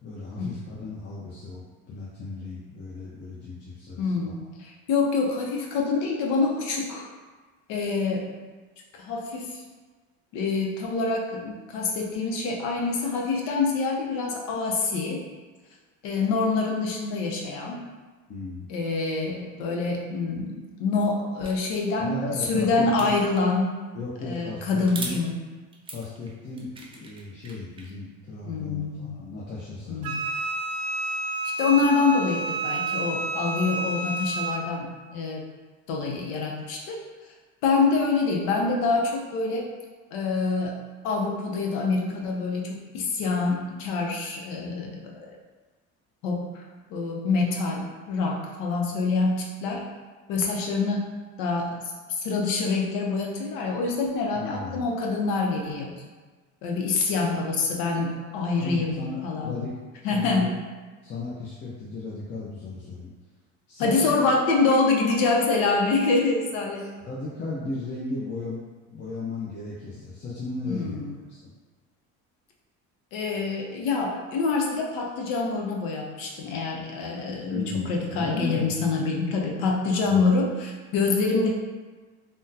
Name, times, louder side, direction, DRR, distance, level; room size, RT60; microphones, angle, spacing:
voice 1, 0.0-4.1 4.4-4.5 18.3-18.7 22.0-23.2 23.9-25.2 25.9-30.3 54.3-54.8 57.9-59.8 60.1-60.5 61.0-63.1 63.7-64.2 67.0-68.6 68.9-71.0 71.3-71.5 77.5-78.8 80.1-80.2, left 3 dB, 35° left, -7 dB, 0.6 m, -36 dB
voice 2, 4.0-7.1 7.7-8.3 8.9-9.6 10.3-15.2 16.0-17.8 18.7-23.7 24.2-25.4 28.4-29.2 29.9-30.2 31.6-35.4 35.9-37.0 37.6-39.7 40.1-40.8 41.0-45.4 46.2-46.6 46.9-49.8 50.3-51.1 51.4-51.8 52.2-56.0 56.6-59.6 60.0-60.5 63.8-66.9 70.6-71.2 73.1-81.5, left 4 dB, 85° left, 0 dB, 0.7 m, -26 dB
sound 1, 21.4-21.5 23.0-23.6 24.8-25.2 25.7-27.9, right 3 dB, 15° right, 0.4 m, -39 dB
Wind instrument woodwind instrument, 30.0-34.7, right 2 dB, 75° right, 0.5 m, -30 dB
3.5 x 2.2 x 2.7 m, 1.3 s
cardioid pair, 110°, 34 cm